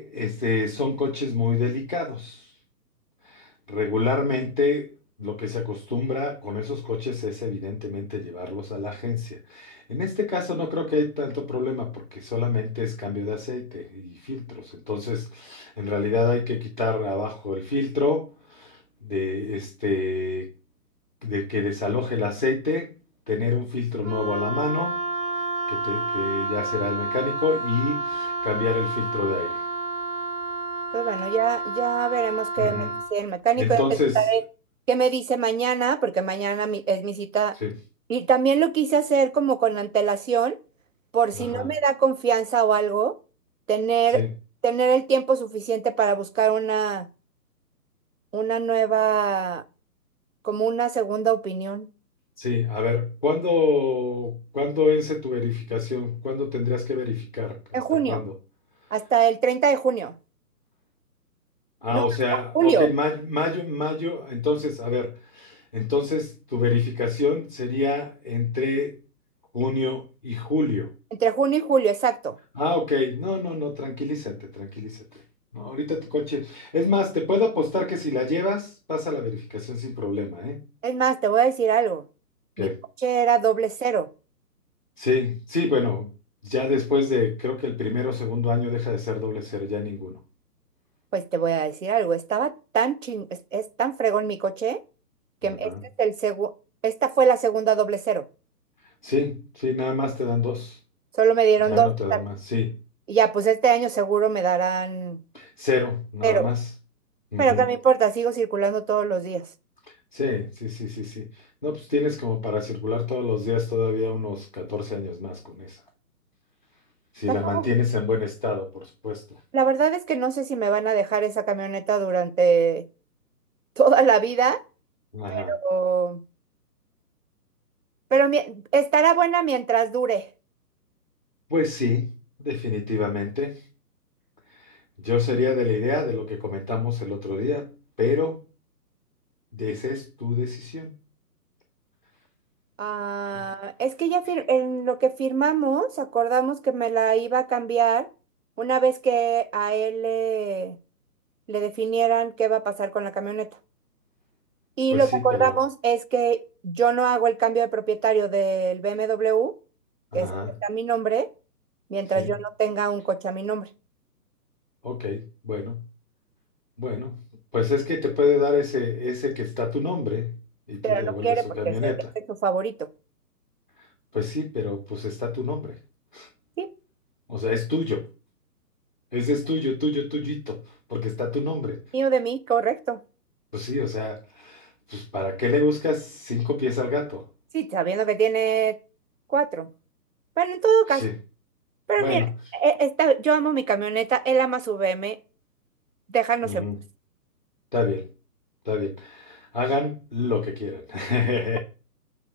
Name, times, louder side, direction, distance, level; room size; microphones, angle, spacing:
voice 1, 0.0-2.5 3.2-4.9 5.2-20.5 21.2-22.9 23.3-29.7 32.6-33.0 33.6-34.3 37.6-37.7 41.4-41.7 44.0-44.3 52.4-58.3 61.8-68.9 69.5-70.9 72.6-75.2 75.5-80.6 82.6-82.8 85.0-86.1 86.4-90.2 95.4-95.8 99.0-100.8 101.7-102.7 105.3-106.7 107.3-107.7 109.9-115.8 117.1-119.4 125.1-125.5 131.5-132.1 132.4-133.6 134.5-137.7 138.0-138.4 139.5-140.9 143.3-143.4 154.9-155.6 160.1-160.5 162.2-162.3 164.8-165.8 166.8-167.2 167.5-170.4 170.7-172.1 174.1-175.7 176.1-176.3 177.3-178.0 179.1-181.8 183.5-187.2 190.9-191.1 192.0-192.3 196.4-196.8 197.7-198.1 198.6-201.6, left 4 dB, 30° left, 0.5 m, -26 dB
Wind instrument woodwind instrument, 24.0-33.1, right 3 dB, 30° right, 1.8 m, -29 dB
voice 2, 30.9-32.9 33.1-33.8 34.1-34.4 34.9-37.5 38.1-40.6 41.1-43.1 43.7-44.2 44.6-47.1 48.3-49.6 50.4-51.9 57.7-58.2 58.9-60.1 61.9-62.1 62.5-62.9 71.2-72.4 80.8-82.1 82.6-82.7 83.0-84.1 91.1-94.8 95.4-95.7 96.0-96.5 96.8-98.2 101.1-102.2 103.1-105.2 106.2-106.5 107.4-109.4 117.3-117.7 119.5-122.8 123.8-124.6 125.3-126.2 128.1-130.3 142.8-148.1 148.6-150.8 151.5-153.5 154.8-159.5 160.1-160.3 160.6-161.3 161.9-163.7 170.8-171.9 172.4-172.9 176.6-176.7 181.9-183.0 187.5-188.8 189.3-189.7 190.4-191.0 191.9-192.2 192.6-195.2 196.1-196.6, right 7 dB, 55° right, 0.6 m, -23 dB
7.0 x 3.0 x 5.2 m
figure-of-eight pair, 140°, 49 cm